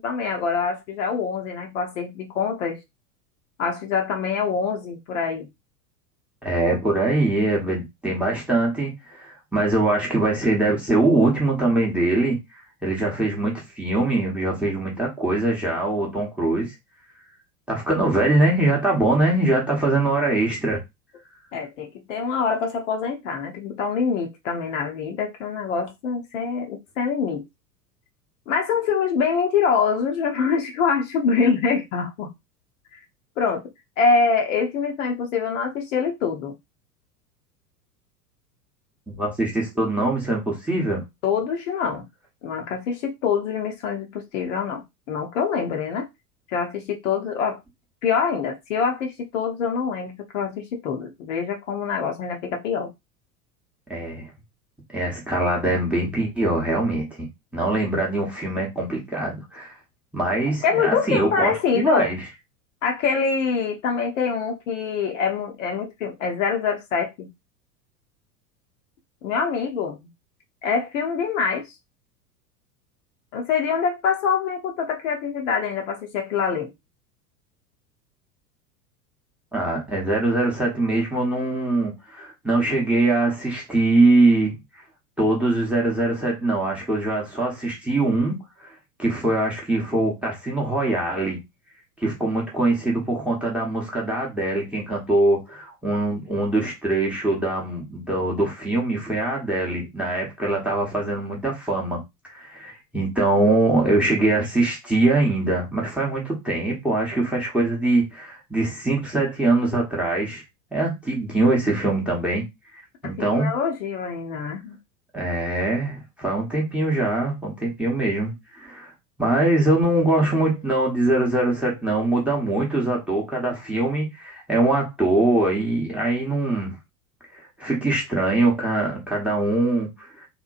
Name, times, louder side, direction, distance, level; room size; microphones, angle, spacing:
voice 1, 0.0-2.8 3.6-5.5 21.5-27.4 28.5-32.3 33.4-33.6 34.0-36.5 41.2-42.1 42.4-46.1 46.5-47.6 48.0-52.9 60.6-62.1 62.8-67.3 69.2-70.0 70.6-71.6 73.3-76.7 113.0-114.8, left 5 dB, 50° left, 0.7 m, -25 dB
voice 2, 6.4-8.9 9.2-12.4 12.8-16.7 17.7-20.8 39.1-41.0 53.9-54.3 54.9-57.3 57.5-59.7 60.1-62.2 79.5-84.5 85.2-88.3 89.0-91.4 92.0-102.0 102.3-110.4 110.7-112.4 113.0-113.5 115.1-118.9 119.2-126.7 127.6-130.3, right 2 dB, 5° right, 0.8 m, -22 dB
2.9 x 2.1 x 2.4 m
figure-of-eight pair, 85°, 47 cm